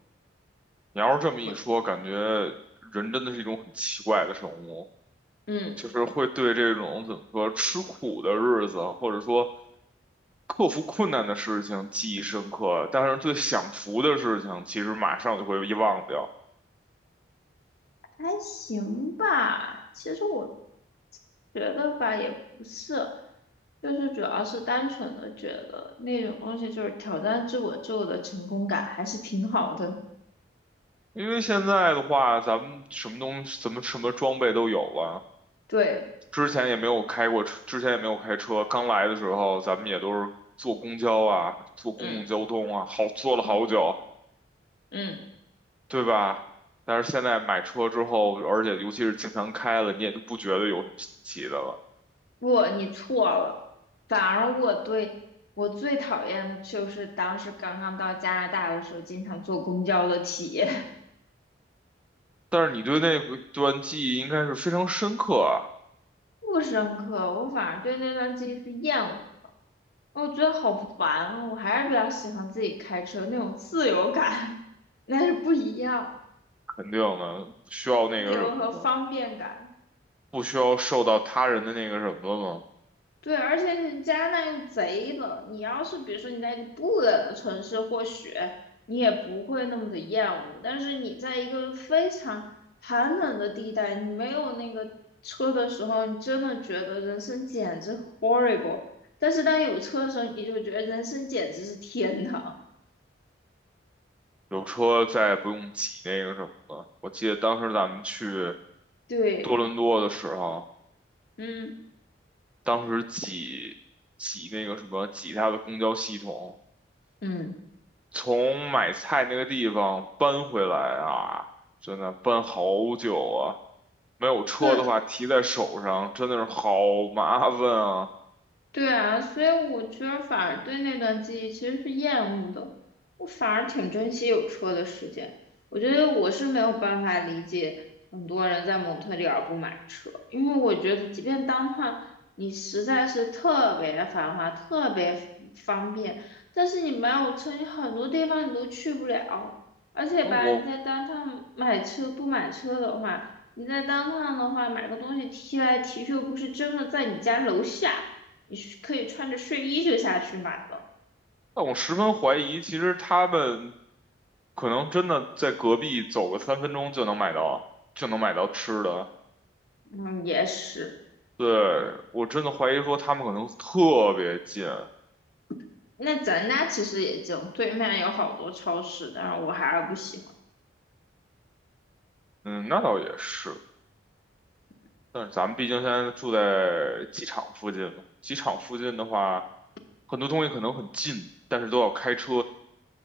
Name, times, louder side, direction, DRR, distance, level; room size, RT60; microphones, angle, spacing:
voice 1, 1.0-2.5 2.9-4.9 5.8-9.5 10.6-16.3 31.2-35.2 36.3-40.3 40.6-41.5 41.8-44.0 45.9-46.4 46.9-51.8 62.5-65.7 76.8-78.9 80.3-82.6 104.5-106.8 107.1-108.5 109.4-110.6 112.7-113.7 114.2-116.5 118.1-121.5 121.8-123.6 124.2-128.1 150.3-150.6 161.6-163.7 164.6-167.6 168.0-169.1 171.4-174.9 182.4-183.6 185.1-187.9 188.2-189.4 190.1-191.3 191.5-192.4, right 1 dB, 5° right, 7 dB, 0.3 m, -26 dB
voice 2, 18.2-20.5 21.5-23.2 23.8-30.0 35.7-36.1 42.0-42.2 43.4-43.6 44.9-45.2 52.4-53.6 54.1-55.1 55.6-60.9 66.4-69.2 70.1-74.5 75.1-76.1 78.2-79.7 83.3-88.6 88.9-92.5 92.8-94.9 95.2-98.8 99.2-102.5 109.1-109.6 111.4-111.7 117.2-117.5 124.6-124.9 128.7-132.7 133.2-135.3 135.7-137.8 138.1-140.0 140.3-142.0 142.4-149.5 149.9-153.3 153.6-158.1 158.5-160.8 169.9-170.9 176.0-180.2, left 3 dB, 60° left, 5 dB, 1.0 m, -28 dB
8.8 x 4.5 x 6.8 m, 0.74 s
head